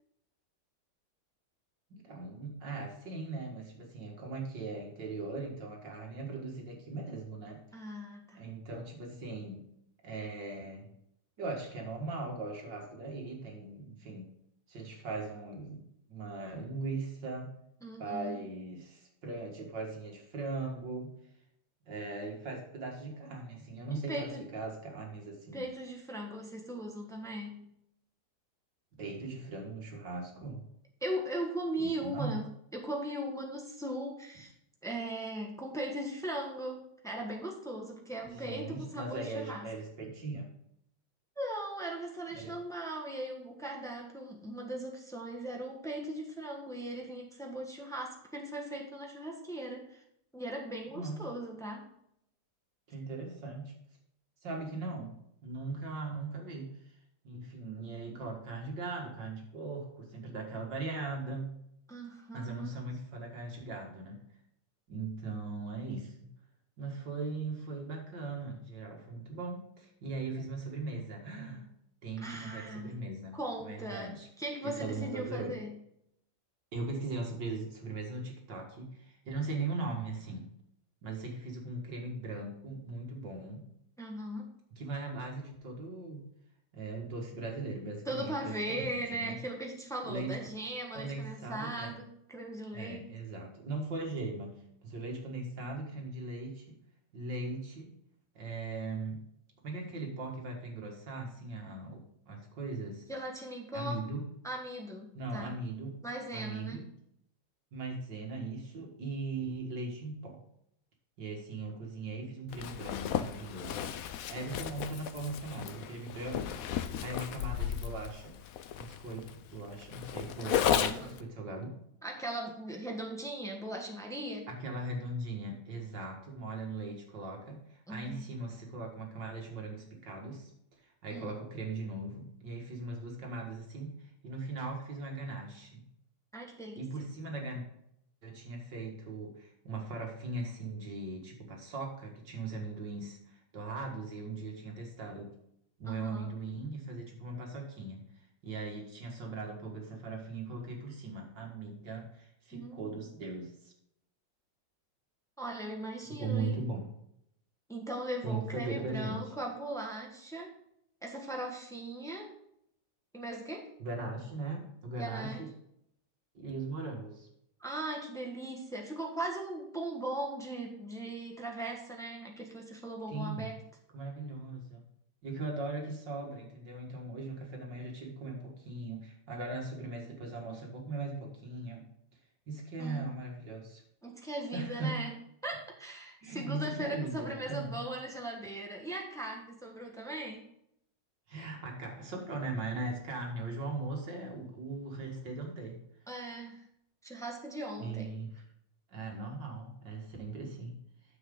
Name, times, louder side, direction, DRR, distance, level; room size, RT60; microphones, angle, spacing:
voice 1, 1.9-7.6 8.3-9.6 10.0-10.9 11.4-14.3 14.7-15.8 16.1-17.5 18.0-21.1 21.9-25.7 29.0-30.6 31.8-32.3 38.2-40.5 42.3-42.6 50.9-51.2 52.9-53.7 54.4-55.2 55.4-56.8 57.2-61.5 62.3-64.2 64.9-66.3 66.8-71.7 72.0-74.3 74.6-75.5 76.7-80.5 81.0-83.6 84.8-86.2 86.7-89.4 90.0-90.4 90.9-91.9 92.7-94.6 94.8-96.8 97.1-97.9 98.4-99.2 99.6-102.0 102.3-103.0 103.7-104.2 105.1-106.0 106.3-106.9 107.7-110.4 111.2-113.9 114.3-116.7 117.0-118.4 118.8-121.8 124.5-130.5 130.8-133.9 134.2-135.8 136.8-137.6 138.2-145.3 145.8-148.1 148.4-153.7 156.1-156.8 158.2-159.3 163.8-165.5 166.3-167.3 173.1-173.5 173.9-174.8 175.2-181.8 182.5-183.8 184.5-185.1 186.2-187.8 191.3-195.8 197.8-198.4 198.9-200.8, right 3 dB, 75° right, 1 dB, 2.6 m, -39 dB
voice 2, 7.7-8.4 17.8-18.4 23.9-24.4 25.5-27.7 31.0-32.4 32.7-34.5 34.8-39.7 41.4-50.0 50.3-51.9 61.9-62.7 72.2-73.0 73.3-75.7 84.0-84.5 88.0-93.0 103.1-104.1 104.4-105.6 106.0-106.8 120.6-121.1 122.0-124.5 127.9-128.3 131.1-131.3 136.3-136.8 145.8-146.3 152.5-153.1 155.4-156.6 157.7-160.5 161.0-162.3 163.1-163.7 164.9-165.4 167.6-173.6 182.8-183.0 184.0-185.1 185.4-190.4 196.1-196.6 197.0-198.1, right 1 dB, ahead, 1 dB, 1.3 m, -39 dB
Zipper (clothing), 112.5-121.2, left 10 dB, 65° left, 0.9 m, -34 dB
9.2 x 7.2 x 3.8 m, 0.74 s
omnidirectional pair, 1.9 m